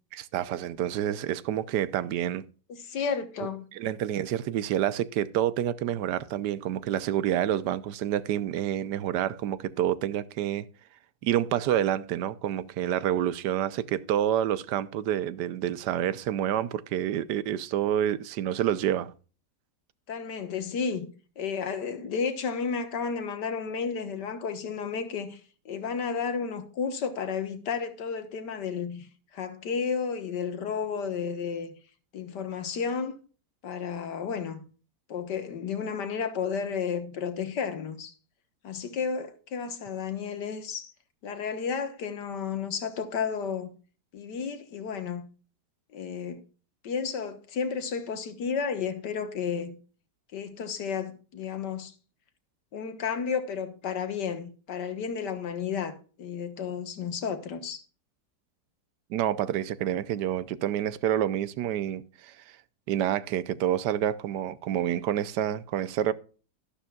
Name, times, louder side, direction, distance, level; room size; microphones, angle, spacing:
voice 1, 0.1-2.4 3.7-10.6 11.2-19.1 59.1-62.6 62.9-66.1, right 11 dB, 90° right, 1.3 m, -28 dB
voice 2, 2.7-3.7 20.1-21.1 21.4-25.4 25.7-29.1 29.3-31.7 32.1-33.2 33.6-34.6 35.1-38.1 38.6-40.9 41.2-43.7 44.1-45.2 45.9-46.4 46.8-49.8 50.3-51.9 52.7-57.8, left 6 dB, 85° left, 1.9 m, -32 dB
12.0 x 11.5 x 2.3 m
omnidirectional pair, 1.8 m